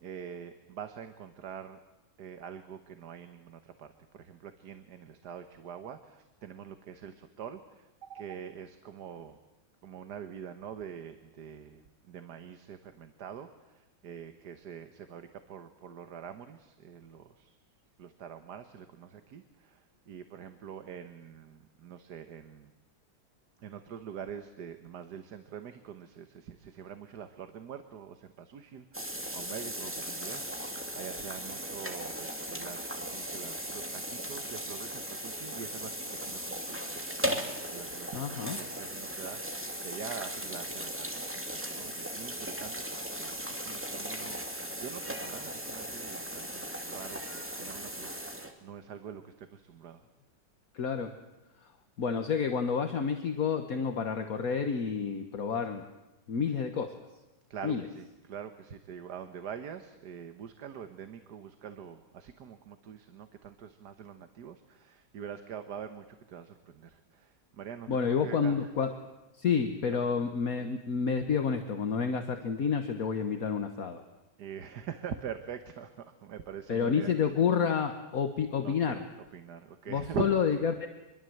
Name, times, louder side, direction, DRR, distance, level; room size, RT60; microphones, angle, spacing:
voice 1, 0.0-1.8 2.2-9.4 9.8-17.6 18.0-22.7 23.6-37.1 37.7-42.8 43.1-48.2 48.6-50.0 57.5-68.7 69.9-70.1 74.4-77.1 78.6-79.0 79.3-80.3, right 8 dB, 70° right, 9 dB, 1.7 m, -44 dB
sound 1, 28.9-48.5, equal, 5° right, 2.3 m, -38 dB
voice 2, 38.1-38.6 50.7-51.1 51.6-51.7 52.0-55.8 56.3-57.1 57.6-57.9 67.9-68.9 69.4-74.0 76.7-79.1 79.9-80.9, left 6 dB, 55° left, 7 dB, 1.7 m, -29 dB
25.5 x 22.0 x 7.8 m, 1.0 s
omnidirectional pair, 1.9 m